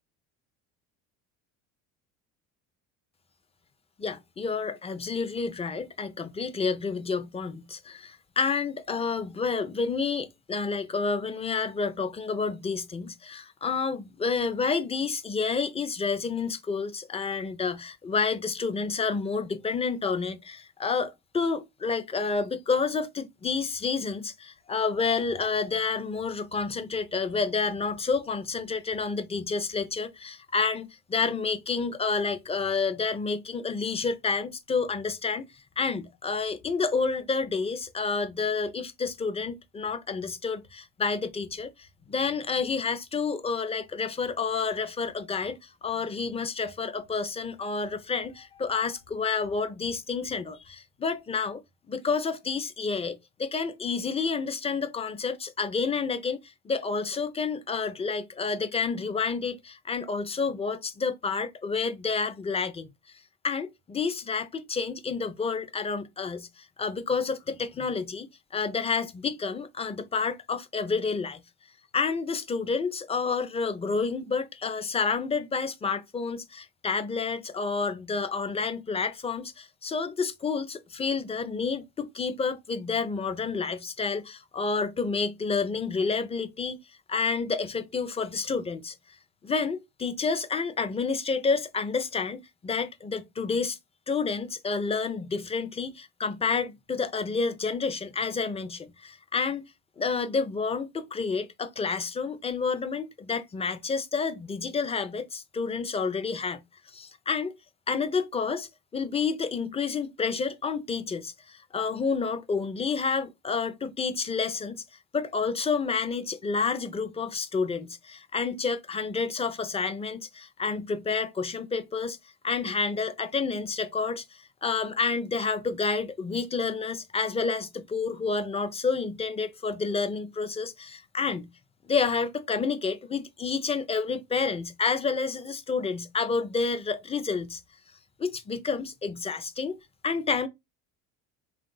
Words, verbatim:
Yeah, you're absolutely right. I completely agree with your points. And uh, wh- when we uh, like uh, when we are uh, talking about these things, uh, wh- why these A I is rising in schools and uh, why the students are more dependent on it. Uh, to like uh, because of the, these reasons, uh, well, uh, they are more concentrated. Where they are not so concentrated on the teacher's lecture, and they are making uh, like uh, they are making a leisure times to understand. And uh, in the older days, uh, the if the student not understood by the teacher, then uh, he has to uh, like refer or refer a guide, or he must refer a person or a friend to ask why, what these things and all. But now, because of these A I, they can easily understand the concepts again and again. They also can uh, like uh, they can rewind it and also watch the part where they are lagging. And this rapid change in the world around us, uh, because of the technology uh, that has become uh, the part of everyday life. And the students are uh, growing but uh, surrounded by smartphones, tablets, or the online platforms. So the schools feel the need to keep up with their modern lifestyle, or to make learning reliability and effective for the students. When teachers and administrators understand that the today's students uh, learn differently compared to the earlier generation, as I mentioned, and uh, they want to create a classroom environment that matches the digital habits students already have. And another cause will be the increasing pressure on teachers, uh, who not only have uh, to teach lessons but also manage large group of students, and check hundreds of assignments, and prepare question papers, and handle attendance records. Um, and they have to guide weak learners as well as the poor who are not so intended for the learning process. And they have to communicate with each and every parents as well as the students about their results, which becomes exhausting and time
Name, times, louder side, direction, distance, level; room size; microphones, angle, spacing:
voice 1, 4.0-35.5 35.8-41.7 42.1-51.6 51.9-56.4 56.6-62.9 63.4-71.4 71.9-86.8 87.1-88.9 89.4-93.8 94.1-99.6 100.0-106.6 106.9-107.5 107.9-114.8 115.1-122.2 122.4-131.5 131.8-137.6 138.2-139.8 140.0-140.5, left 5 dB, 15° left, 0.6 m, -29 dB
3.7 x 2.5 x 3.8 m
supercardioid pair, 105°, 34 cm